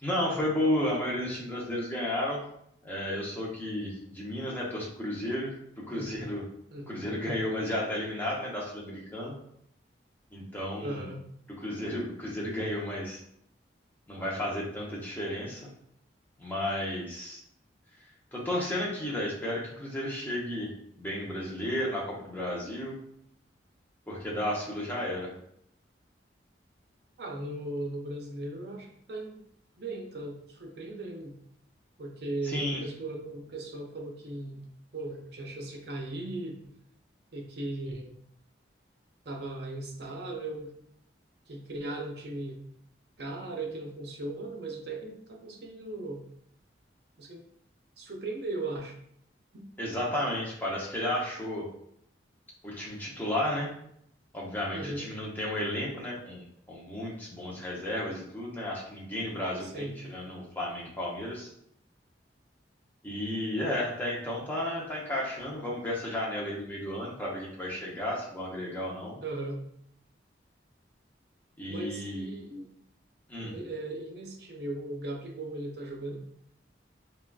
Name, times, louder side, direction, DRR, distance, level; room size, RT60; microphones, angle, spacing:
voice 1, 0.0-2.4 2.8-6.4 6.9-9.3 10.3-11.1 11.6-13.2 14.1-15.7 16.4-17.4 18.3-20.7 21.0-22.9 24.1-25.3 32.4-32.8 49.8-51.7 52.6-53.7 54.3-61.5 63.0-69.2 71.6-72.3 73.3-73.5, left 1 dB, 10° left, -4 dB, 0.6 m, -33 dB
voice 2, 10.8-11.2 27.2-29.4 29.8-31.4 32.0-34.6 34.9-36.7 37.3-38.1 39.3-40.7 41.5-42.6 43.2-46.2 47.2-47.4 48.0-49.0 49.5-49.7 54.7-55.1 59.6-60.0 69.2-69.6 71.7-72.7 73.4-76.2, right 2 dB, 60° right, 1 dB, 0.5 m, -38 dB
3.6 x 2.3 x 2.3 m, 0.70 s
head